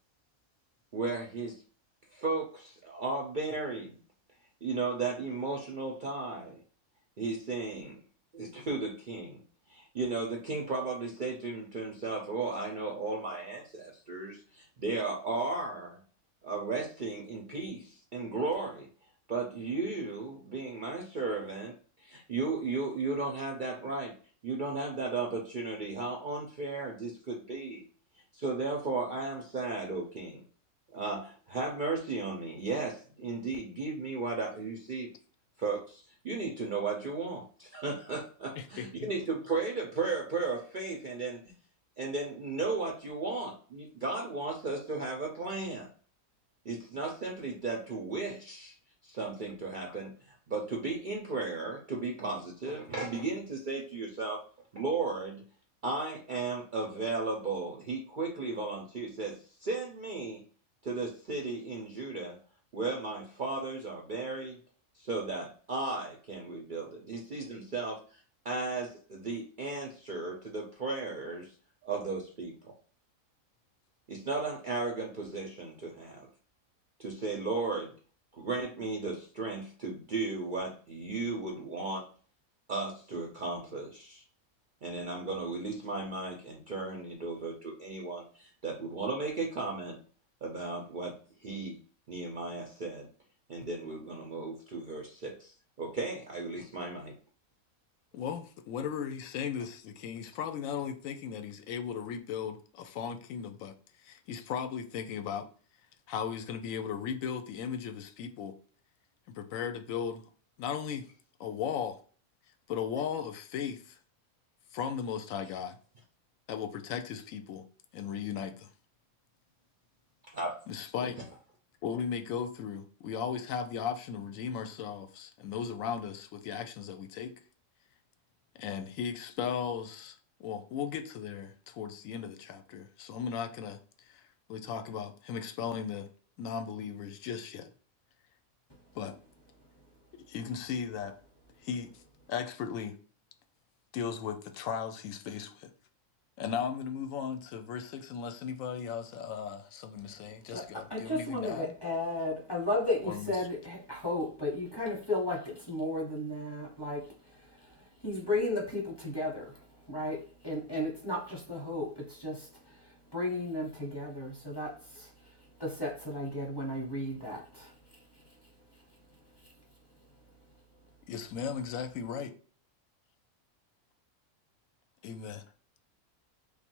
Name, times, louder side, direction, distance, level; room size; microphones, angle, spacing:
voice 1, 0.9-1.6 2.1-4.0 4.6-6.6 7.2-8.0 8.3-9.4 9.7-16.0 16.4-18.9 19.3-21.7 22.0-24.1 24.4-27.9 28.3-30.4 30.9-35.1 35.6-41.5 42.0-45.9 46.6-48.7 49.0-54.4 54.7-55.4 55.8-60.4 60.8-62.4 62.7-64.6 64.9-71.5 71.8-72.7 74.1-76.3 77.0-77.9 78.3-82.0 82.7-84.2 84.8-90.0 90.4-91.2 91.4-91.8 92.1-93.1 93.5-97.1 120.3-120.5, right 3 dB, 55° right, 0.6 m, -35 dB
voice 2, 38.6-39.1 98.1-103.7 104.0-105.5 106.1-108.5 109.3-110.2 110.6-111.1 111.4-112.0 112.7-114.0 114.7-115.8 116.5-117.6 117.9-118.7 120.7-121.2 121.8-127.3 128.6-133.8 134.1-134.2 134.5-136.1 136.4-137.7 138.9-139.2 140.3-141.1 141.6-141.9 142.3-143.0 143.9-145.7 146.4-151.7 153.1-153.3 171.1-172.3 175.0-175.4, left 7 dB, 70° left, 0.9 m, -36 dB
voice 3, 150.5-169.5, left 1 dB, 20° left, 0.9 m, -35 dB
3.3 x 2.4 x 4.4 m
omnidirectional pair, 1.5 m